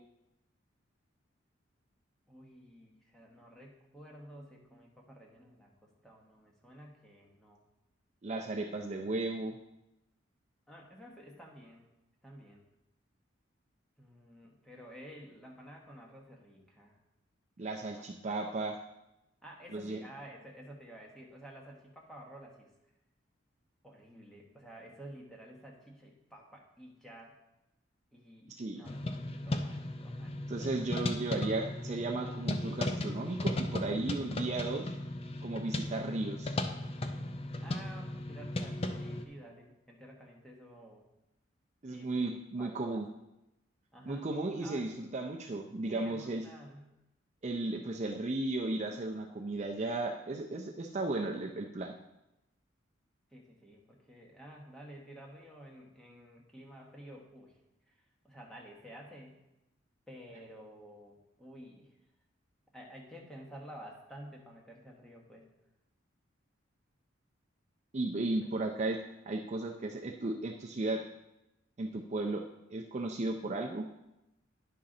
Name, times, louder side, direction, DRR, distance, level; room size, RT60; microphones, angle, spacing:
voice 1, 2.3-7.6 10.7-11.9 12.2-12.7 14.0-17.0 18.0-18.3 19.4-22.7 23.8-27.4 28.1-30.3 31.0-31.1 37.6-41.0 41.9-43.0 43.9-44.3 44.6-44.9 45.8-46.9 53.3-57.6 57.9-59.4 60.1-61.9 62.7-65.5 68.4-68.5, right 1 dB, 5° left, -2 dB, 1.2 m, -51 dB
voice 2, 8.2-9.6 17.6-18.8 19.7-20.0 28.5-28.9 30.5-34.9 35.4-36.5 41.8-43.1 44.0-46.4 47.4-51.9 67.9-69.0 69.3-71.1 71.8-72.4 72.7-73.9, right 2 dB, 35° right, 2 dB, 0.5 m, -35 dB
sound 1, 28.8-39.2, left 1 dB, 30° left, 0.4 m, -36 dB
10.0 x 5.7 x 3.8 m, 0.90 s
head